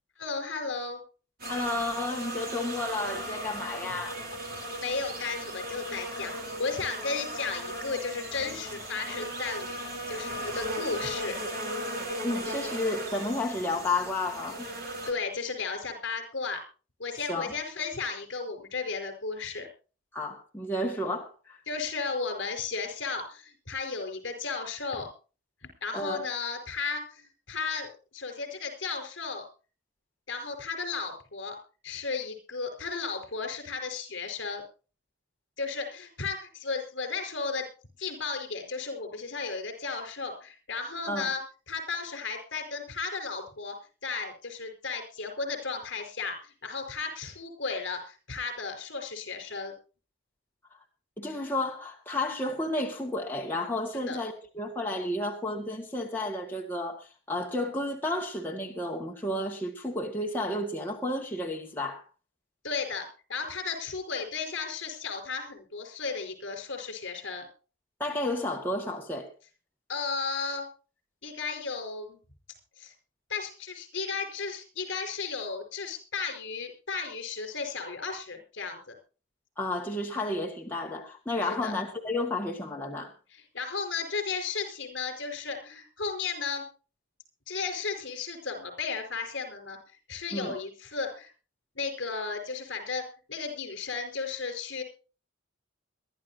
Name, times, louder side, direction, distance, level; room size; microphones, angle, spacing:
voice 1, 0.2-1.0 4.8-9.7 10.1-11.4 15.1-16.6 17.0-19.7 21.7-25.1 25.6-29.5 30.3-31.6 31.8-34.6 35.6-37.7 38.0-41.4 41.7-43.8 44.0-49.7 54.1-54.2 62.6-67.5 69.9-70.7 71.2-72.2 72.8-72.9 73.3-79.0 81.6-81.7 83.5-86.7 87.5-89.8 90.1-91.3 91.7-94.8, left 4 dB, 65° left, 4.9 m, -34 dB
sound 1, 1.4-15.1, equal, 45° right, 3.9 m, -37 dB
voice 2, 1.5-4.2 12.2-14.7 17.3-17.5 20.1-21.6 25.9-26.2 41.1-41.3 50.7-50.8 51.2-62.0 68.0-69.3 79.6-83.1 90.3-90.6, left 2 dB, 10° left, 1.8 m, -32 dB
22.0 x 12.5 x 2.8 m
head